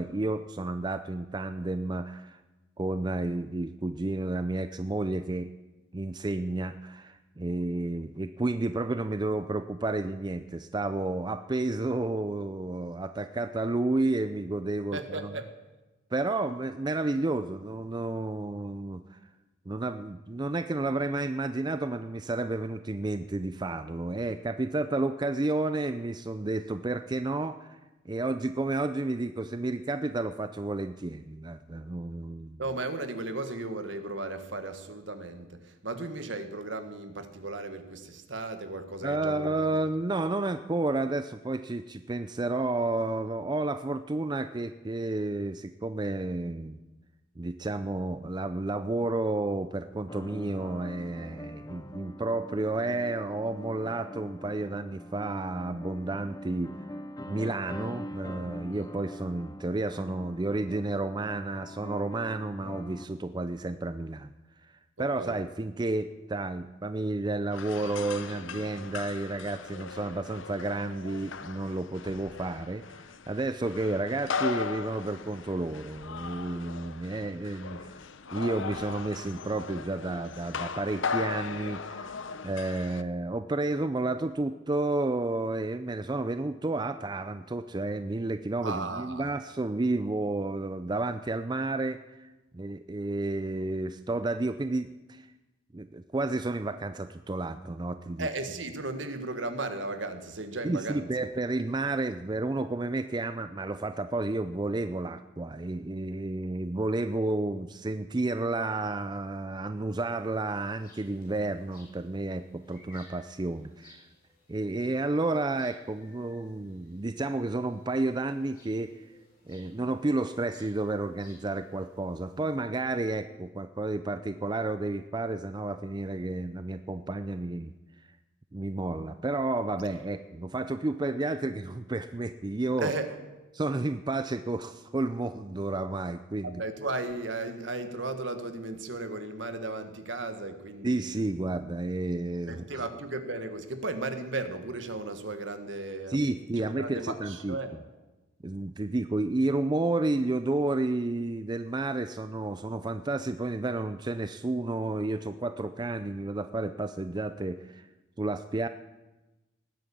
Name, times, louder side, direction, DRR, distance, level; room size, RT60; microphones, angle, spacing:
voice 1, 0.0-2.4 2.8-5.5 5.9-15.3 16.1-19.2 19.7-27.8 28.1-32.6 39.0-46.8 47.4-56.7 57.3-64.3 64.6-64.7 65.0-78.0 78.3-82.1 82.4-95.3 95.7-98.3 100.6-114.1 114.5-119.0 119.5-127.7 128.5-132.9 133.5-136.6 140.8-142.8 146.1-147.6 148.4-157.9 158.2-158.7, right 2 dB, 20° right, 11 dB, 0.4 m, -31 dB
voice 2, 14.9-15.5 32.6-39.9 58.7-58.8 65.0-65.4 88.6-89.3 98.2-101.3 132.8-133.2 136.4-141.3 142.5-146.2 146.6-147.7, right 2 dB, 65° right, 8 dB, 1.5 m, -35 dB
Piano Improv, 50.1-63.1, equal, 20° left, 0.6 m, -43 dB
sound 1, 67.5-83.0, left 5 dB, 70° left, 0.8 m, -38 dB
sound 2, 110.2-122.4, left 2 dB, 45° left, 6.4 m, -60 dB
18.5 x 9.1 x 8.5 m, 1.1 s
head